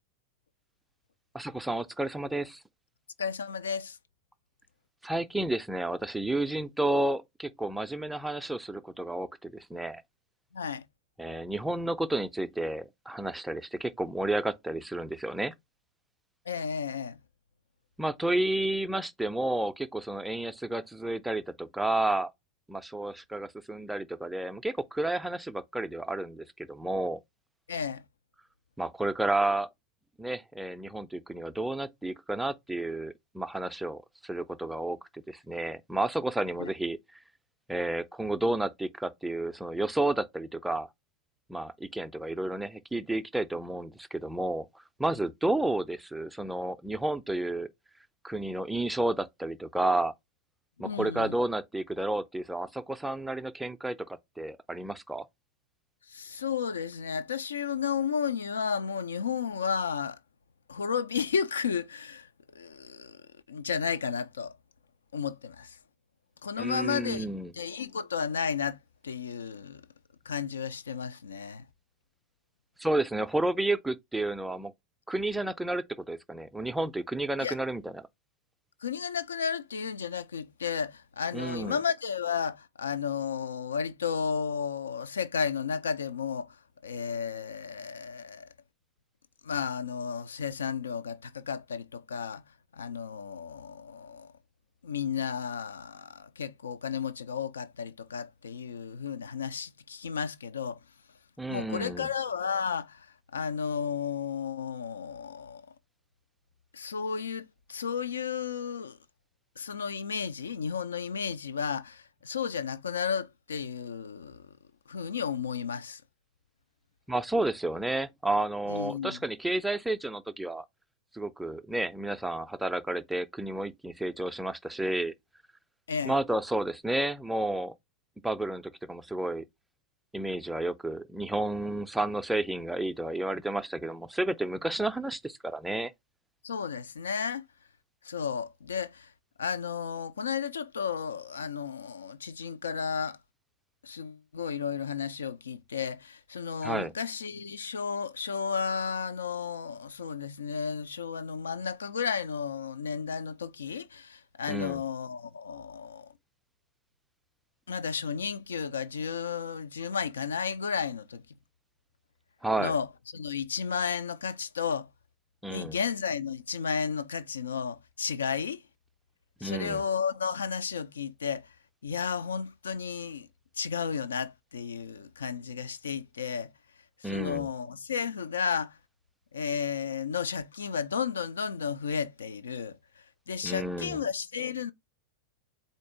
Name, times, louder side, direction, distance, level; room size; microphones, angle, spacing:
voice 1, 1.3-2.6 5.0-10.0 11.2-15.6 18.0-22.3 22.7-27.2 28.8-29.7 30.2-37.0 37.7-40.9 41.5-44.7 45.0-47.7 48.2-50.1 50.8-55.2 66.6-67.5 72.8-74.7 75.1-78.1 81.3-81.8 101.4-102.1 117.1-120.6 121.1-125.1 126.0-127.7 128.2-129.5 130.1-135.9 146.6-146.9 154.5-154.8 162.4-162.7 165.4-165.8 169.4-169.8 177.0-177.5 183.4-184.0, right 2 dB, 5° right, 0.4 m, -31 dB
voice 2, 3.2-4.0 10.5-10.8 16.5-17.2 27.7-28.1 36.6-36.7 50.8-51.4 56.1-60.2 60.7-64.6 65.1-65.8 66.4-67.3 67.5-69.8 70.3-71.7 77.4-77.6 78.8-88.5 89.4-92.4 92.7-94.3 94.8-100.8 101.5-105.7 106.7-109.0 109.6-114.5 114.9-116.0 118.7-119.2 125.9-126.2 136.4-137.5 138.0-139.1 139.4-143.2 143.8-156.1 157.7-161.2 162.6-162.9 163.1-164.9 165.5-168.6 169.4-171.5 171.8-173.3 173.5-176.5 177.0-178.8 179.3-184.7, left 6 dB, 70° left, 0.4 m, -33 dB
4.2 x 2.7 x 4.6 m
figure-of-eight pair, 90°, 0 cm